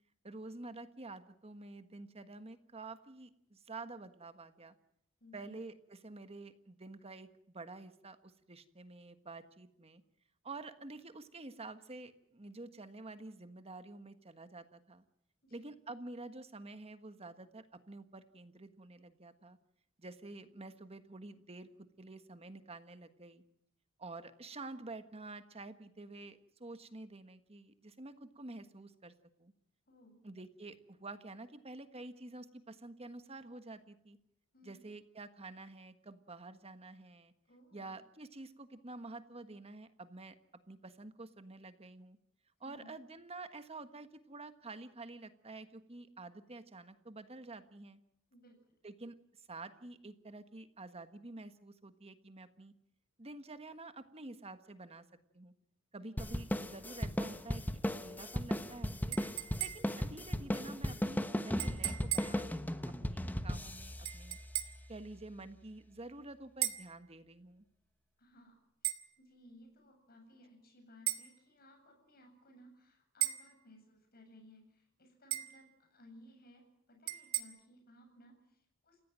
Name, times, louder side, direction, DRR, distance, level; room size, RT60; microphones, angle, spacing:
voice 1, 0.2-4.7 5.3-10.0 10.4-15.0 15.5-19.6 20.0-23.4 24.0-29.1 29.4-29.5 30.2-34.2 34.6-37.3 37.7-40.3 40.7-42.2 42.6-48.0 48.8-49.1 49.5-52.7 53.2-55.0 55.3-55.5 55.9-59.2 59.6-64.4 64.9-67.7, right 2 dB, 30° right, 10 dB, 1.4 m, -49 dB
voice 2, 5.2-5.5 15.4-15.6 29.9-30.2 34.5-34.8 37.4-37.9 42.6-42.9 48.3-48.8 56.0-56.1 68.2-68.6 69.2-79.0, left 1 dB, 50° left, 4 dB, 8.0 m, -60 dB
end rock groove, 56.2-65.0, equal, 10° left, 1.1 m, -37 dB
sound 1, 59.1-60.0 61.6-62.4 64.1-64.9 66.6-66.9 68.8-69.1 71.1-71.3 73.2-73.5 75.3-75.6 77.1-77.4, right 15 dB, 80° right, 2.0 m, -37 dB
29.0 x 16.0 x 7.6 m, 0.75 s
head